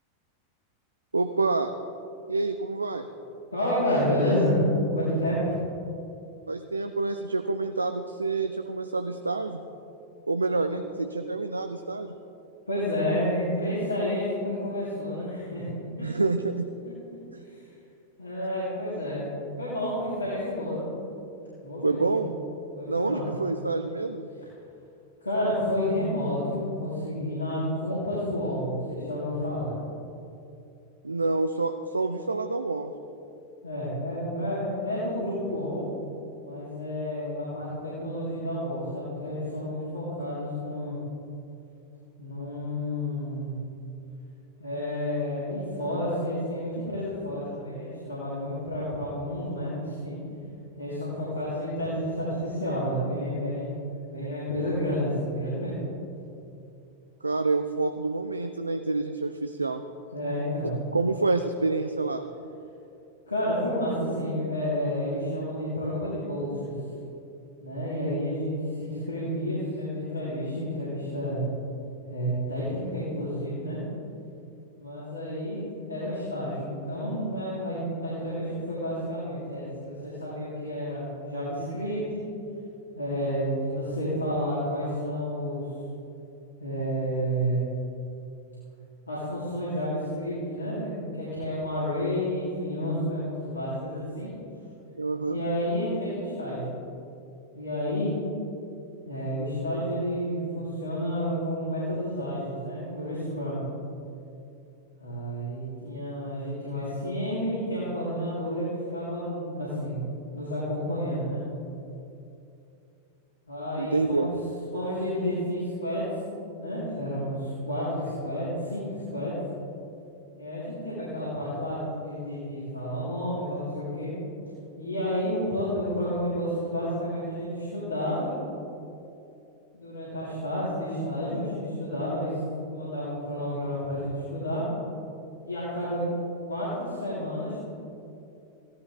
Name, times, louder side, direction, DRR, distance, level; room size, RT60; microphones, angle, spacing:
voice 1, 1.1-1.7 2.3-3.1 6.5-9.6 10.3-12.1 16.0-16.7 17.3-17.4 21.8-22.3 22.9-24.3 31.0-32.9 57.2-59.8 60.6-62.2 95.0-95.4 113.8-114.3, right 3 dB, 80° right, 7 dB, 0.4 m, -27 dB
voice 2, 3.5-4.6 4.9-5.5 12.7-15.6 16.0-16.1 17.4-17.5 18.2-19.3 19.6-20.8 21.6-22.0 22.7-23.3 25.2-29.7 33.6-35.9 36.4-41.0 42.2-43.6 44.6-50.1 50.8-53.7 54.1-55.8 60.1-60.7 63.3-66.7 67.6-71.4 72.1-73.8 74.8-82.3 82.9-85.6 86.6-87.6 89.1-94.3 95.3-96.6 97.5-98.1 99.0-103.6 105.0-108.7 108.9-110.0 110.3-111.4 113.5-114.3 114.7-116.1 116.5-119.4 120.4-124.1 124.8-128.3 129.7-132.3 132.7-134.6 135.4-136.0 136.5-137.6, equal, 80° left, -11 dB, 3.3 m, -30 dB
16.0 x 11.0 x 3.3 m, 2.7 s
figure-of-eight pair, 90°, 0 cm